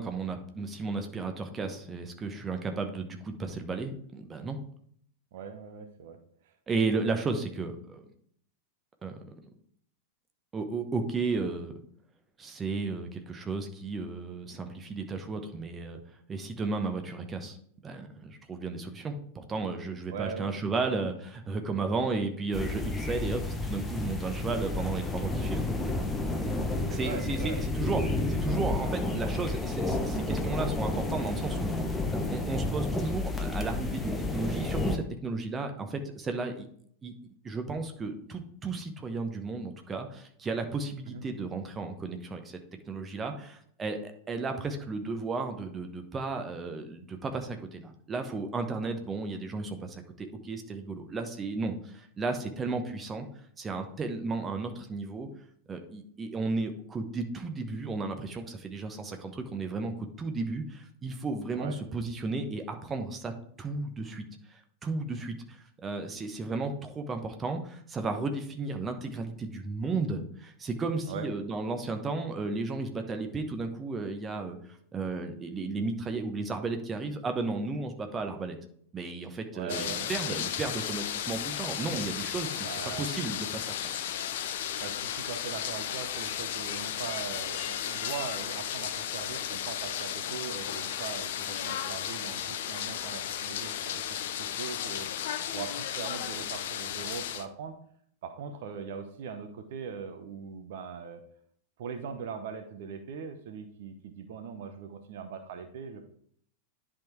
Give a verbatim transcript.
Quand mon ap si mon aspirateur casse, est-ce que je suis incapable de du coup de passer le balai? Bah non. Ouais, ouais, ouais, c'est vrai. Et le la chose c'est que, heu heu, O O OK, heu, c'est, heu, quelque chose qui, heu, simplifie des tâches ou autre, mais, heu, et si demain ma voiture elle casse? Ben, je trouve bien des solutions. Pourtant, heu, je je vais pas Ouais, acheter un ouais. cheval, heu heu, comme avant et puis, heu, je excelle et hop, tout d'un coup je monte un cheval, heu, pendant les trois mois qui suivent. C'est Ouais, c'est c'est c'est ouais. toujours c'est toujours en fait la chose, ces ces ces questions-là sont importantes dans le sens où, heu, on on se pose toujours à à l'arrivée d'une technologie, surtout cette technologie-là, en fait, celle-là, i i je pense que tout tout citoyen du monde, en tout cas, qui a la Mmh mh. possibilité de rentrer en connexion avec cette technologie-là, elle elle a presque le devoir de de de pas, heu, de pas passer à côté là. Là, faut internet, bon, il y a des gens, ils sont passés à côté, OK, c'était rigolo. Là, c'est non. Là, c'est tellement puissant, c'est un tellement un autre niveau, heu, i et on est qu'au dé tout début, on a l'impression que ça fait déjà cent cinquante trucs, on est vraiment qu'au tout début. Il faut vraiment Ouais. se positionner et apprendre ça tout de suite, tout de suite. Heu, c'est c'est vraiment trop important. Ça va redéfinir l'intégralité du monde. C'est comme si, Ouais. heu, dans l'ancien temps, heu, les gens, ils se battaient à l'épée, tout d'un coup, heu, il y a, heu heu, les les les mitraillettes ou les arbalètes qui arrivent. «Ah bah non, nous on se bat pas à l'arbalète». Mais en fait, Ouais, heu, ouais, ils ouais. perdent ils perdent automatiquement tout le temps. Non, il y a des choses qui c'est pas possible de pas faire ça. Ouais, je suis tout à fait d'accord avec toi sur le fait de ne pas, heu, on doit, heu, apprendre à s'en servir pour ne pas passer à côté, heu, de ne pas se jeter un peu la brouille, mais juste finalement quand la technologie est est sophistiquée, que ça va plus te permettre de repartir de zéro pour l'apprendre. Par contre, heu, il y a aussi un autre côté, heu, où ben, heu, pour l'exemple de l'arbalète et de l'épée, celui qui qui dit: «Bon non, moi je veux continuer à me battre à l'épée», je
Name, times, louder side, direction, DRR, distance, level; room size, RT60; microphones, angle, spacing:
voice 1, 0.0-4.6 6.7-8.0 9.0-9.2 10.5-11.7 12.4-16.0 16.3-17.6 17.8-25.6 26.9-28.0 28.3-31.7 32.1-36.7 37.0-42.6 42.9-53.3 53.6-55.3 55.7-64.2 64.5-74.6 74.9-78.6 78.9-84.0, right 3 dB, 20° right, 6 dB, 1.0 m, -34 dB
voice 2, 5.3-6.2 6.4-6.5 7.0-7.1 20.1-20.8 26.9-27.6 41.1-41.2 61.5-61.8 71.1-71.3 79.5-80.4 82.6-83.1 84.8-95.1 95.5-97.7 98.2-101.2 101.8-106.0, right 6 dB, 55° right, 7 dB, 0.7 m, -40 dB
sound 1, 22.5-35.0, left 2 dB, 10° left, 1.0 m, -31 dB
sound 2, 79.7-97.5, left 10 dB, 55° left, 0.5 m, -34 dB
10.5 x 3.8 x 4.6 m, 0.62 s
figure-of-eight pair, 90°, 0 cm